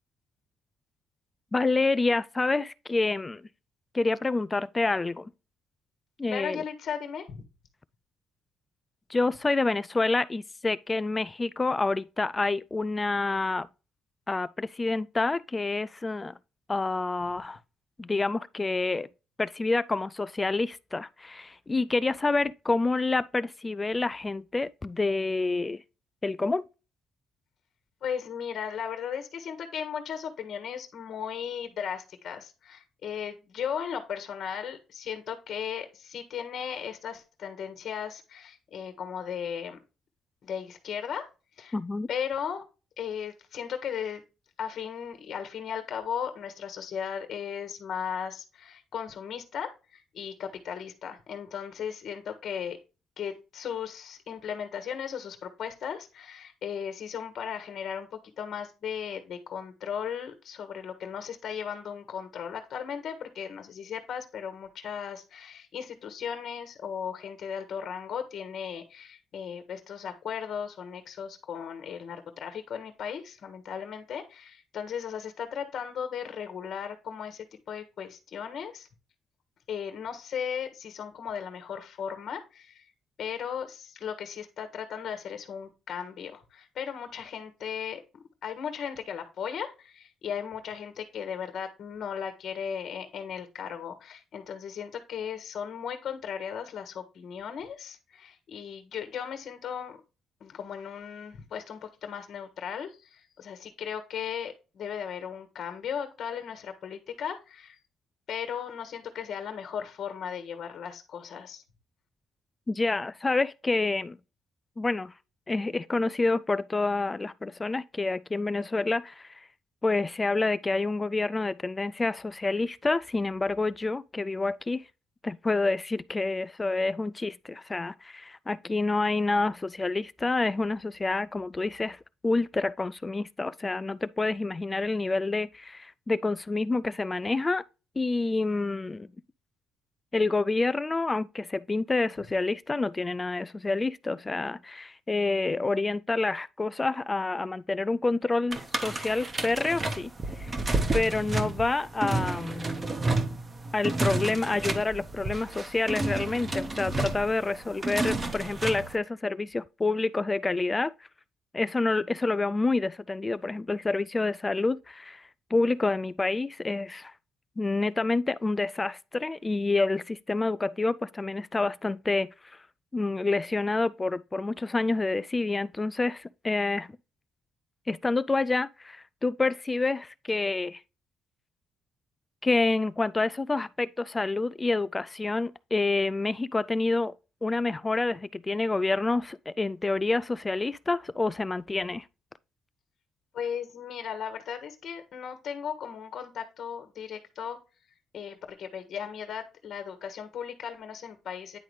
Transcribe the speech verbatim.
Valeria, sabes que mm, quería preguntarte algo. Claro, Eh, Yelitza, dime. yo soy de Venezuela y sé que en México ahorita hay una ah, presidenta que es, ah, ah, digamos que percibida como socialista. Y quería saber cómo la percibe la gente de, del común. Pues mira, la verdad es que siento que hay muchas opiniones muy drásticas. Eh, yo en lo personal siento que sí tiene estas tendencias eh, como de, de izquierda, Ujú. pero eh, siento que de- a fin, y al fin y al cabo nuestra sociedad es más consumista y capitalista. Entonces siento que, que sus implementaciones o sus propuestas eh, sí son para generar un poquito más de, de control sobre lo que no se está llevando un control actualmente, porque no sé si sepas, pero muchas instituciones o gente de alto rango tiene eh, estos acuerdos o nexos con el narcotráfico en mi país, lamentablemente. Entonces, o sea, se está tratando de regular como ese tipo de cuestiones. Eh, no sé si son como de la mejor forma, pero lo que sí está tratando de hacer es un cambio. Pero mucha gente, hay mucha gente que la apoya y hay mucha gente que de verdad no la quiere e- en el cargo. Entonces siento que son muy contrariadas las opiniones y yo, yo me siento como en un puesto un poquito más neutral. O sea, sí creo que debe de haber un cambio actual en nuestra política, pero no siento que sea la mejor forma de llevar las cosas. Ya, sabes que, bueno, es, es conocido por todas las personas que aquí en Venezuela pues se habla de que hay un gobierno de tendencia socialista. Sin embargo, yo que vivo aquí, te puedo decir que eso es un chiste. O sea, aquí no hay nada socialista, es una sociedad, como tú dices, ultra consumista. O sea, no te puedes imaginar el nivel de, de consumismo que se maneja y mm, el gobierno, aunque se pinte de socialista, no tiene nada de socialista. O sea, eh, orienta las cosas a, a mantener un control social férreo, sí, pero no va a, al problema, a ayudar a los problemas sociales realmente. O sea, tratar de resolver, por ejemplo, el acceso a servicios públicos de calidad. Eso no, eso lo veo muy desatendido. Por ejemplo, el servicio de salud público de mi país es netamente un desastre y el sistema educativo pues también está bastante mm, lesionado por, por muchos años de desidia. Entonces, eh, estando tú allá, tú percibes que, que en cuanto a esos dos aspectos, salud y educación, eh, México ha tenido una mejora desde que tiene gobiernos en teoría socialistas o se mantiene. Pues mira, la verdad es que no tengo como un contacto directo, eh, porque ve- ya a mi edad la educación pública, al menos en mi país, se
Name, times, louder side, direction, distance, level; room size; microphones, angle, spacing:
voice 1, 1.5-3.4 3.9-5.3 6.2-6.6 9.1-13.7 14.3-16.3 16.7-17.6 18.0-19.1 19.4-25.8 26.2-26.6 41.7-42.1 112.7-114.2 114.8-115.1 115.5-119.4 119.8-124.8 125.2-137.6 138.0-139.1 140.1-150.1 150.4-150.5 150.9-152.7 153.7-160.9 161.5-165.2 165.5-167.1 167.6-172.3 172.9-176.9 177.9-180.8 182.4-187.1 187.4-192.0, left 3 dB, 25° left, 0.3 m, -28 dB
voice 2, 6.3-7.4 28.0-39.8 40.4-41.3 41.6-41.8 42.1-42.6 43.0-44.2 44.6-52.8 53.2-78.9 79.7-82.9 83.2-100.0 100.4-107.8 108.3-111.6 193.3-197.6 198.1-201.6, left 8 dB, 65° left, 1.3 m, -36 dB
sound 1, 148.5-158.9, right 2 dB, 30° right, 1.2 m, -31 dB
9.8 x 3.9 x 3.2 m
cardioid pair, 90°, 0 cm